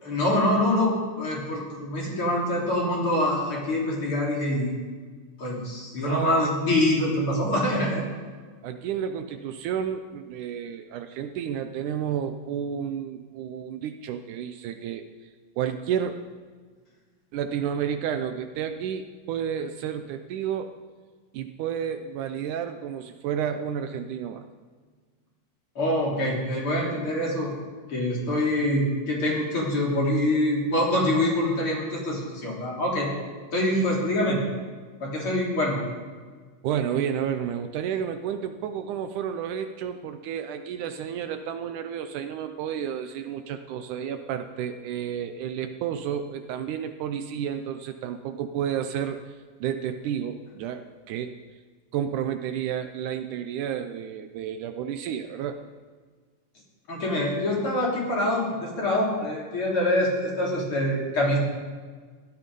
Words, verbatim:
No, no, no, no, eh, porque me dicen que van a entrar todo el mundo a- aquí a investigar y, y, oye, pues yo nomás No, vi lo que pasó. aquí en la Constitución de Argentina tenemos un, un dicho que dice que cualquier latinoamericano que esté aquí puede ser testigo y puede validar como si fuera un argentino más. Oh, ok, eh, voy a entender eso, que estoy, que tengo que contribuir, puedo contribuir voluntariamente a esta situación, ¿verdad? Ok, estoy dispuesto, dígame, ¿para qué soy bueno? Bueno, bien, a ver, me gustaría que me cuente un poco cómo fueron los hechos, porque aquí la señora está muy nerviosa y no me ha podido decir muchas cosas. Y aparte, eh, el esposo eh, también es policía, entonces tampoco puede hacer de testigo, ya que comprometería la integridad de, de la policía, ¿verdad? Aunque miren, yo estaba aquí parado, de este lado, eh, aquí debe haber est- estas este, camisas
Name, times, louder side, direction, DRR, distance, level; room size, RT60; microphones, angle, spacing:
voice 1, 0.0-4.7 5.4-8.0 25.8-27.5 27.9-33.1 33.5-34.4 35.0-35.8 56.9-61.4, left 1 dB, 40° left, -3 dB, 3.9 m, -25 dB
voice 2, 6.0-6.5 8.6-15.0 15.6-16.2 17.3-20.7 21.3-24.5 36.6-51.3 51.9-55.6, right 8 dB, 75° right, 8 dB, 2.1 m, -31 dB
16.5 x 12.5 x 5.3 m, 1.5 s
omnidirectional pair, 3.8 m